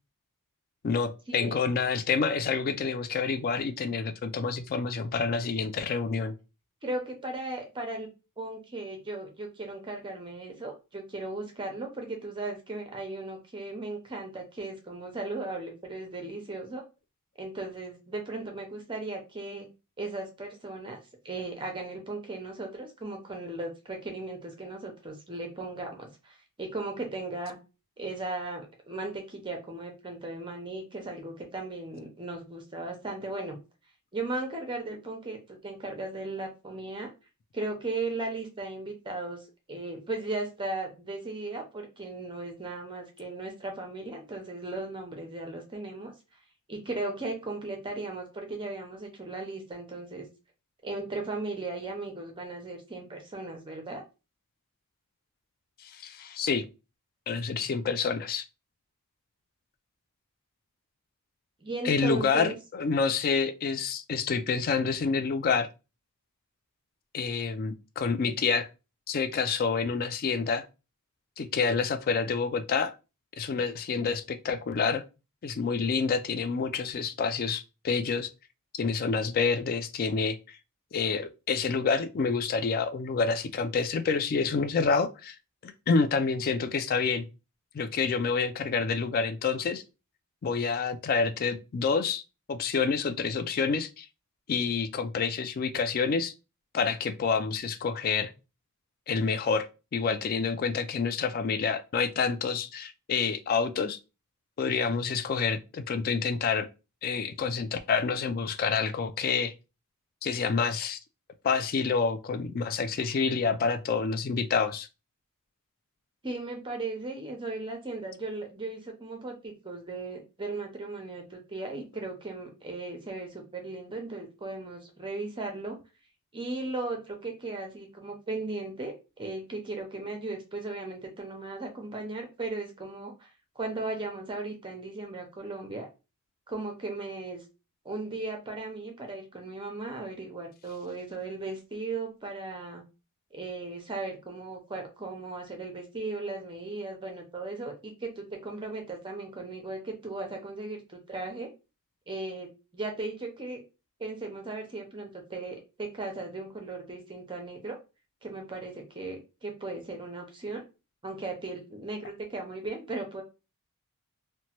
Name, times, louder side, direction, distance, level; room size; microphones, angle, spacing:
voice 1, 0.8-6.3 55.8-56.7 57.3-58.5 61.8-65.7 67.1-68.7 69.1-70.7 71.4-72.9 73.4-75.0 75.4-78.3 78.7-80.6 80.9-85.4 85.6-87.3 87.7-89.8 90.4-92.2 92.5-94.1 94.5-96.3 96.7-98.3 99.1-104.0 104.6-106.7 107.0-109.5 110.2-111.0 111.4-114.9, left 5 dB, 40° left, 0.3 m, -28 dB
voice 2, 6.8-8.1 8.4-16.8 17.4-19.7 20.0-21.0 21.2-27.6 28.0-33.6 34.1-37.1 37.5-39.4 39.7-46.1 46.7-50.3 50.8-54.0 61.6-62.6 116.2-125.8 126.3-133.3 133.6-135.9 136.5-137.4 137.8-142.8 143.3-151.5 152.1-153.6 154.0-157.8 158.2-160.6 161.0-163.2, right 2 dB, 20° right, 0.6 m, -37 dB
2.9 x 2.1 x 2.8 m
head